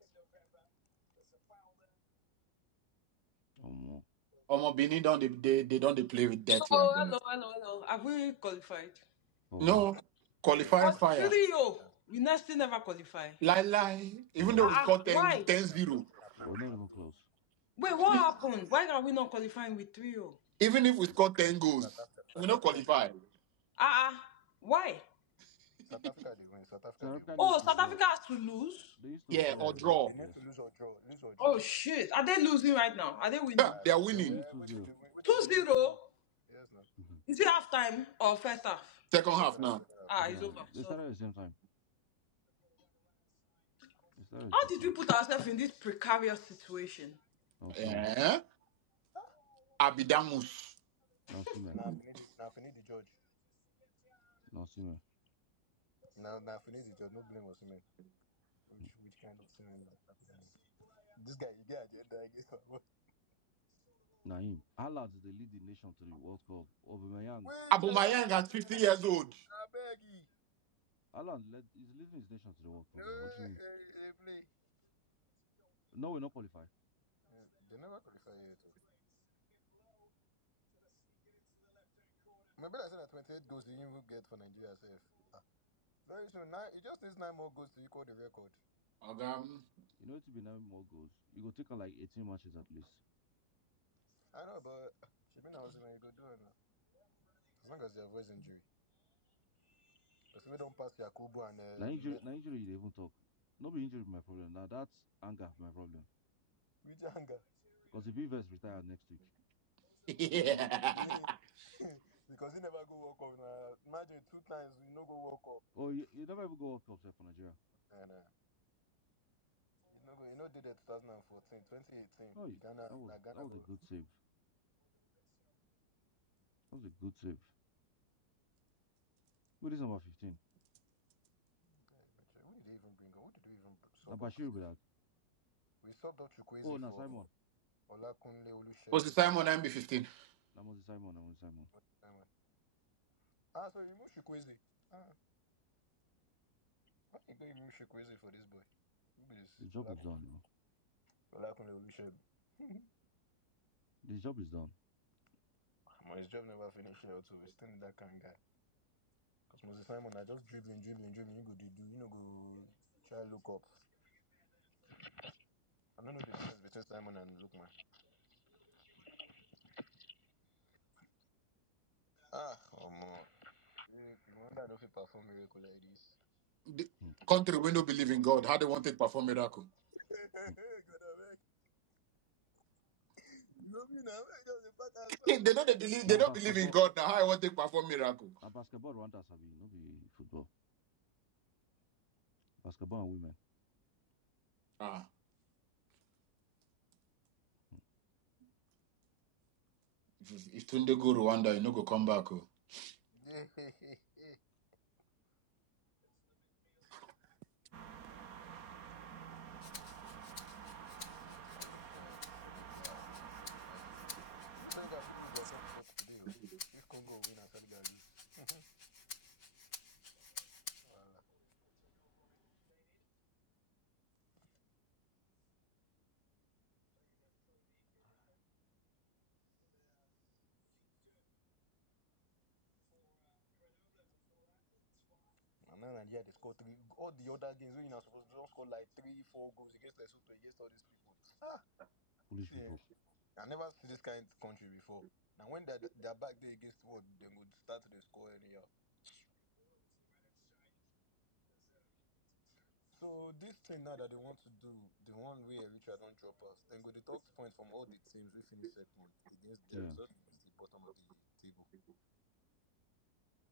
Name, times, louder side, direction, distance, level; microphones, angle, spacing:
voice 1, 0.1-0.7 1.2-1.9 4.3-4.4 9.9-10.0 10.6-11.0 11.8-11.9 14.5-15.2 15.7-17.1 17.9-18.2 21.8-23.0 25.9-27.4 29.5-31.6 33.7-36.0 36.5-36.9 39.4-40.6 44.0-44.1 47.1-47.3 47.7-47.8 49.1-49.8 51.7-53.2 53.8-54.4 56.0-57.8 58.7-60.0 60.3-62.8 63.9-64.3 67.4-68.8 69.5-70.3 72.9-74.5 75.6-75.7 77.2-78.9 79.7-80.1 80.8-80.9 81.6-85.0 85.3-85.4 86.1-88.5 94.3-94.9 95.3-96.5 96.9-97.1 97.6-98.6 99.6-102.2 106.8-108.0 109.8-111.3 111.6-115.6 117.9-118.3 119.8-123.7 131.7-134.3 135.8-137.3 137.9-139.1 142.0-142.3 143.5-144.6 144.9-145.2 147.1-148.6 149.2-150.1 151.3-152.2 152.6-152.9 155.9-158.4 159.5-162.8 163.0-165.4 166.0-170.2 171.0-171.1 172.2-176.2 177.3-177.4 178.0-178.1 179.9-181.4 183.2-185.8 203.1-204.4 206.8-207.1 211.0-214.1 214.6-216.3 216.7-218.6 220.3-220.4 220.8-221.4 222.0-222.3 227.5-227.6 228.0-228.2 229.7-229.9 231.1-231.2 232.9-233.1 233.6-234.0 234.4-234.5 235.7-241.6 242.5-242.8 243.4-245.1 245.4-248.7 249.0-249.3 249.6-249.8 250.4-250.7 252.9-260.1 260.6-261.6, left 1 dB, 15° left, 7.9 m, -51 dB
voice 2, 3.6-4.0 9.5-9.8 14.4-14.7 16.4-17.2 27.0-28.0 29.0-30.3 34.1-34.9 37.0-37.2 40.2-41.5 44.2-44.9 47.6-48.1 51.3-51.8 54.5-55.0 58.8-58.9 59.2-59.3 64.2-67.5 71.1-73.6 75.9-76.7 90.0-93.0 101.8-103.1 103.6-106.0 107.9-109.2 115.8-117.6 122.3-122.6 122.9-124.1 126.7-127.5 129.6-130.4 134.1-134.8 136.6-137.3 140.5-141.7 149.6-150.4 154.0-154.7 177.0-177.1 180.5-180.6 186.1-186.7 188.4-190.5 192.6-193.4 197.7-197.8 242.3-242.8 259.7-260.0, left 3 dB, 35° left, 3.2 m, -46 dB
voice 3, 4.5-7.1 9.6-10.0 10.4-11.3 13.4-16.0 18.1-18.2 20.6-21.9 22.4-23.1 29.3-30.1 33.6-34.4 39.1-39.8 47.7-48.4 49.8-50.7 51.9-52.0 67.7-69.4 89.0-89.6 110.1-111.2 138.9-140.2 176.7-176.9 177.3-179.7 185.3-188.3 194.8-195.1 200.3-202.4 202.7-202.9 206.9-207.0, right 14 dB, 75° right, 1.3 m, -30 dB
voice 4, 6.5-8.9 10.8-13.4 14.6-15.4 17.8-20.4 23.8-24.3 24.6-25.1 27.4-28.9 31.4-33.6 35.3-36.0 37.3-39.0 40.1-40.9 44.5-47.2 51.5-51.6, left 11 dB, 90° left, 1.6 m, -31 dB
sound 1, 207.7-215.8, right 8 dB, 55° right, 1.6 m, -50 dB
Rattle (instrument), 209.6-221.1 221.5-222.7, left 4 dB, 75° left, 4.0 m, -52 dB
omnidirectional pair, 1.9 m